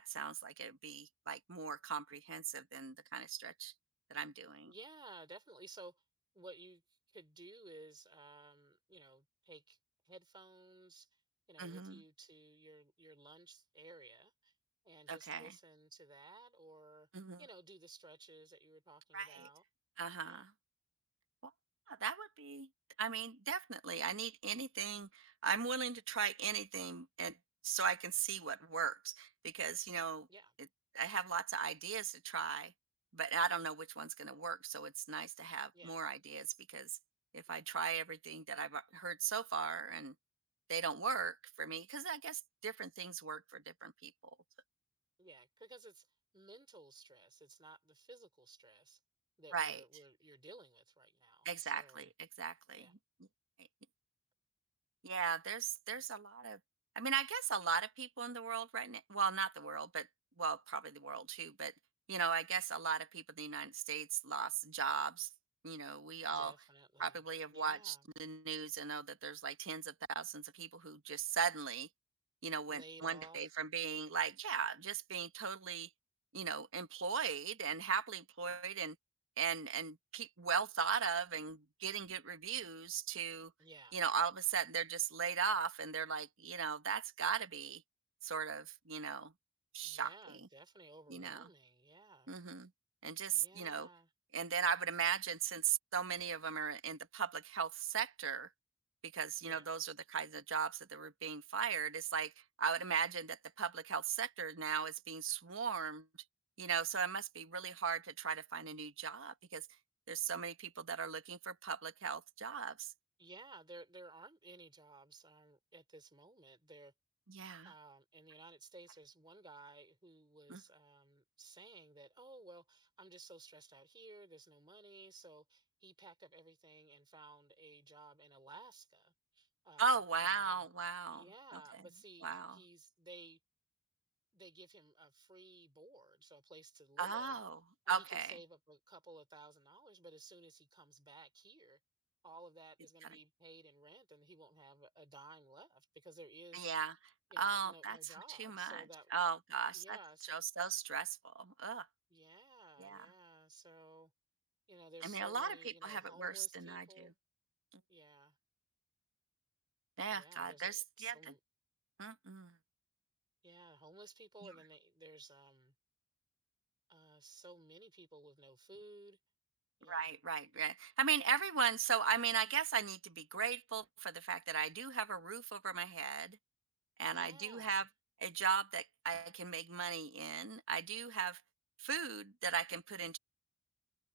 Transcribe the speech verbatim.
Sounds like it'd be, like, more comprehensive than the kinda stretch that I'm doing. Yeah, definitely. So what you could do is, um, you know, take headphones, you know, with Mhm. you to your your lunch area and just Okay. listen to that, or, you Mhm. know, do the stretches that you were talking Right. about. Uh-huh. Well, yeah, that would be I mean, definitely. I need anything. I'm willing to try anything and so I can see what works because, you know, Yeah. it, I have lots of ideas to try, but I don't know which one's going to work. So it's nice to have Yeah. more ideas because if I try everything that I've uh, heard so far and they don't work for me, because I guess different things work for different people. So- Yeah, because it's mental stress. It's not the physical stress that we're Right. we're you're dealing with right now. So, Exactly. yeah. Exactly. Right. Yeah, there's there's a lot of I mean, I guess a lot of people in the world right now, well, not the world, but well, probably the world too, but you know, I guess a lot of people in the United States lost jobs. You know, we all Definitely. probably have watched Yeah. the news and know that there's like tens of thousands of people who just suddenly, you know, went Laid one day off. from being like, yeah, just being totally, you know, employed and happily employed and and and pe- well thought of and getting good reviews to Yeah. you know, all of a sudden they're just laid off and they're like, you know, that's got to be sort of, you know, Yeah, shocking, definitely you know. overwhelming. Yeah. hmm And just, you know, Yeah. and then I would imagine since so many of them are in the public health sector, because, you know, Yeah. those are the kinds of jobs that they were being fired, it's like I would imagine that the public health sector now is being swarmed, you know, so it must be really hard to try to find a new job because there's so many people that are looking for public health jobs. Yeah, there there aren't any jobs um at this moment. There Yeah. um in the United States there's one guy who was um saying that, "Oh, well, I'm just so stressed out here. There's no money." So he packed up everything and found a job in Alaska. Oh, Um and wow, wow. yeah, Okay. but see, h- Wow. he's they they give him a free board, so a place to live, Oh, and he can okay. save up a couple of thousand dollars. But as soon as he comes back here, all of that is It's going to gotta be paid in rent, and he won't have a a dime left because there is, yeah. you know, Oh, no no that's too jobs. So much. that, Oh gosh, that's yeah, so just so stressful. Ugh. yeah, Yeah. yeah. So you know, I there's mean, a so lot of many, you people know, have it worse homeless than I do. people. Mm. Yeah, Yeah, yeah. God, There's a there's yeah, th- some mm-mm. yeah homeless people, and then Yeah. they, there's um uh so many people with no food. Yeah. Right, right, right. I mean, everyone. So, I mean, I guess I need to be grateful for the fact that I do have a roof over my head and I do Yeah. have a job that I can make money in. I do have food that I can put into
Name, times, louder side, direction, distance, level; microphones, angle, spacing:
voice 1, 0.0-3.7 4.1-4.7 11.6-12.0 15.1-15.5 17.1-17.4 19.1-19.5 20.0-20.5 21.4-21.5 21.9-22.7 23.0-27.4 27.6-30.3 30.9-32.7 33.1-36.9 37.3-40.1 40.7-44.1 49.5-49.8 51.4-52.1 52.4-52.9 55.0-56.6 57.0-60.1 60.4-61.7 62.1-65.3 65.6-66.5 67.0-71.9 72.4-75.9 76.3-79.0 79.4-83.5 83.9-87.8 88.2-89.3 89.7-90.1 91.1-91.5 92.3-92.7 93.0-93.9 94.3-98.5 99.1-102.3 102.6-106.1 106.6-109.7 110.1-112.9 117.3-117.7 120.5-120.6 129.8-131.2 132.2-132.6 137.0-137.6 137.9-138.3 146.5-146.9 147.4-148.0 148.3-148.8 149.1-150.0 150.3-151.9 152.8-153.1 155.0-155.6 155.8-157.1 160.0-161.3 162.0-162.5 169.9-176.4 177.0-177.9 178.2-181.4 181.8-183.2, right 6 dB, 60° right, 1.2 m, -38 dB
voice 2, 4.7-6.0 6.3-6.8 7.1-9.8 10.0-11.2 11.5-14.5 14.8-17.1 17.4-19.6 20.2-20.4 30.3-30.5 35.7-36.0 45.2-46.1 46.3-49.0 49.4-52.1 52.8-52.9 56.0-56.2 66.3-67.2 67.5-68.0 72.7-73.5 82.0-82.1 83.6-84.0 89.8-92.3 93.3-94.1 99.4-99.7 113.2-116.9 117.6-130.7 131.0-133.4 134.3-137.4 137.8-141.8 142.2-146.7 147.3-149.1 149.7-150.3 152.1-154.1 154.7-157.2 157.9-158.4 160.1-161.4 163.4-165.7 166.9-169.2 169.8-170.1 177.0-177.8, right 3 dB, 20° right, 3.1 m, -57 dB
head